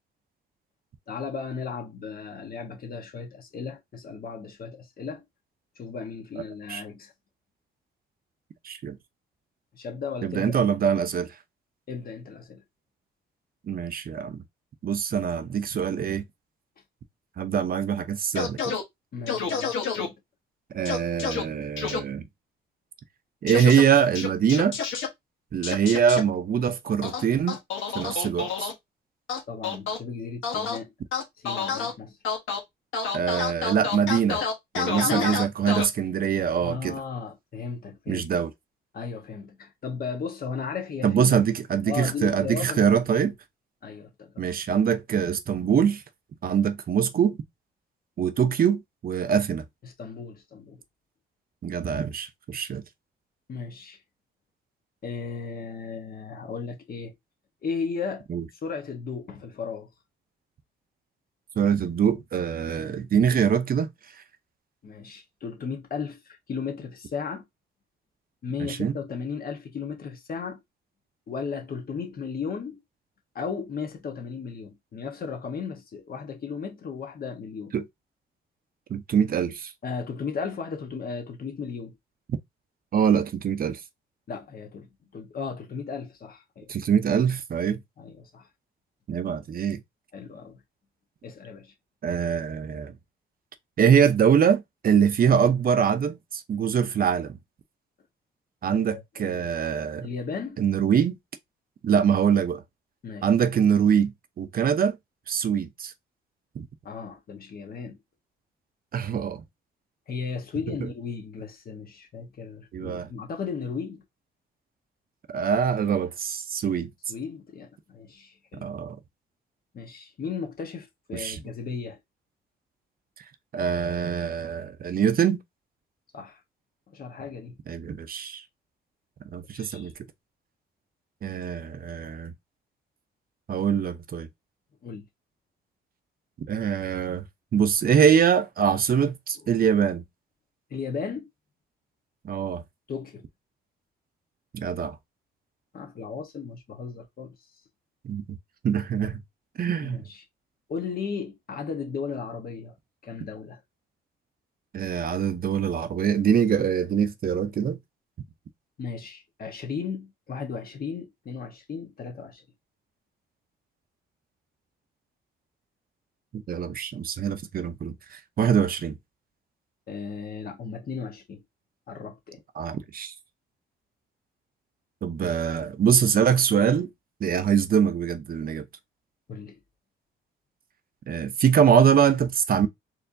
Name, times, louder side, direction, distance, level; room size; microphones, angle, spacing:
voice 1, 1.1-5.2 5.8-7.1 9.7-10.6 11.9-12.6 19.1-20.1 29.5-30.9 31.4-32.2 34.9-35.3 36.6-38.3 38.9-41.3 41.9-43.3 43.8-44.4 49.8-50.8 53.5-54.0 55.0-57.1 57.6-58.3 58.6-59.9 64.8-67.4 68.4-70.6 71.3-72.8 73.3-77.7 79.8-81.9 84.3-84.9 85.1-86.7 88.0-88.5 90.1-90.6 91.2-91.7 98.7-99.5 100.0-100.6 103.0-103.3 106.8-108.0 110.1-114.0 117.1-118.7 119.7-122.0 126.1-126.4 126.9-127.6 129.5-129.9 134.8-135.1 139.4-139.5 140.7-141.3 142.9-143.2 145.7-147.4 149.8-150.2 150.7-152.7 153.0-153.6 158.8-162.4 169.9-171.4 171.9-172.4 179.3-179.6, left 5 dB, 50° left, 1.2 m, -35 dB
voice 2, 8.6-9.0 10.2-11.3 13.7-14.4 14.8-16.2 17.4-18.7 20.7-22.3 23.4-24.8 25.5-27.6 27.9-28.7 33.1-34.4 34.8-36.9 38.1-38.5 41.0-43.3 44.4-46.0 46.4-47.4 48.2-49.6 51.6-52.8 58.3-58.4 61.6-63.9 68.6-68.9 77.7-77.8 78.9-79.7 82.9-83.8 86.7-87.8 89.1-89.8 92.0-92.9 93.8-97.4 98.6-100.1 100.6-101.1 101.8-102.6 103.2-105.0 105.3-105.9 106.6-106.7 108.9-109.4 112.7-113.1 115.3-116.9 118.6-119.0 121.1-121.4 123.5-125.4 127.7-128.4 129.3-129.9 131.2-132.3 133.5-134.3 136.5-137.2 137.5-140.0 142.2-142.6 144.5-145.0 148.0-148.4 148.6-149.2 149.6-150.0 154.7-157.8 166.3-169.0 172.6-173.1 175.0-176.9 177.2-178.6 181.1-182.7, right 8 dB, 50° right, 0.7 m, -23 dB
sound 1, 18.4-18.8 19.3-20.1 20.9-21.4 21.8-22.0 23.5-23.8 24.2-25.1 25.6-26.2 27.0-28.7 29.3-30.0 30.4-30.8 31.1-31.9 32.2-32.6 32.9-35.8, left 5 dB, 80° left, 1.2 m, -28 dB
4.5 x 2.8 x 2.6 m
cardioid pair, 90°, 20 cm